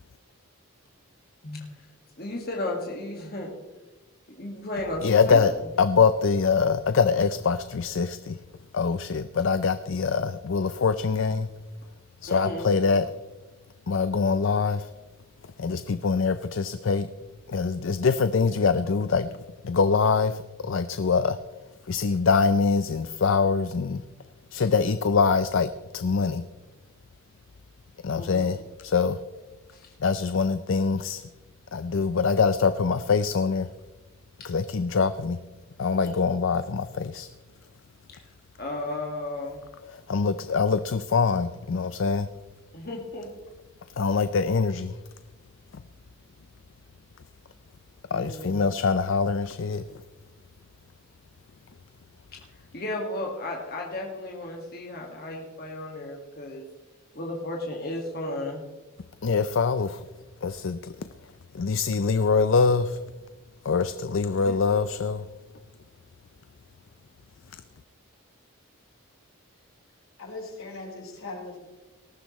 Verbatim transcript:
You said on T V. You playing on? Yeah, I got. I bought the. Uh, I got an Xbox three sixty. Oh shit! But I got the uh, Wheel of Fortune game, so mm-hmm. I play that while going live, and just people in there participate. Because there's different things you got to do, like to go live, like to uh, receive diamonds and flowers and shit that equalize like to money. You know what I'm saying? So that's just one of the things I do. But I got to start putting my face on there. Because they keep dropping me. I don't like going live with my face. Uh, I'm look, I look too fine, you know what I'm saying? I don't like that energy. All these females trying to holler and shit. Yeah, well, I, I definitely want to see how, how you play on there. Because Wheel of Fortune is fun. Yeah, follow. What's it? You see Leroy Love? Or it's the Leroy Love Show. I was staring at this tab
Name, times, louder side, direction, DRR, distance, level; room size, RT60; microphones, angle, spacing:
voice 1, 2.2-3.5 4.4-5.5 12.3-12.7 24.5-24.7 28.2-28.5 29.7-29.9 34.4-34.5 38.1-38.2 38.6-39.6 42.7-43.3 48.1-48.7 52.7-56.7 57.1-58.7 64.4-64.6, left 1 dB, 45° left, -1 dB, 1.9 m, -34 dB
voice 2, 5.0-5.5 5.8-8.4 8.7-11.5 12.2-13.1 13.9-14.9 15.6-17.1 17.5-19.3 19.6-21.4 21.9-24.0 24.5-26.4 28.0-28.6 28.8-29.2 30.0-31.2 31.7-33.7 34.4-35.4 35.8-37.3 39.8-42.3 44.0-44.9 45.7-45.8 48.1-49.8 59.2-60.0 60.4-60.9 61.5-63.0 63.6-65.2, left 5 dB, 60° left, 12 dB, 0.5 m, -24 dB
voice 3, 70.2-71.6, left 2 dB, 80° left, -2 dB, 4.8 m, -39 dB
19.0 x 13.5 x 3.1 m, 1.2 s
head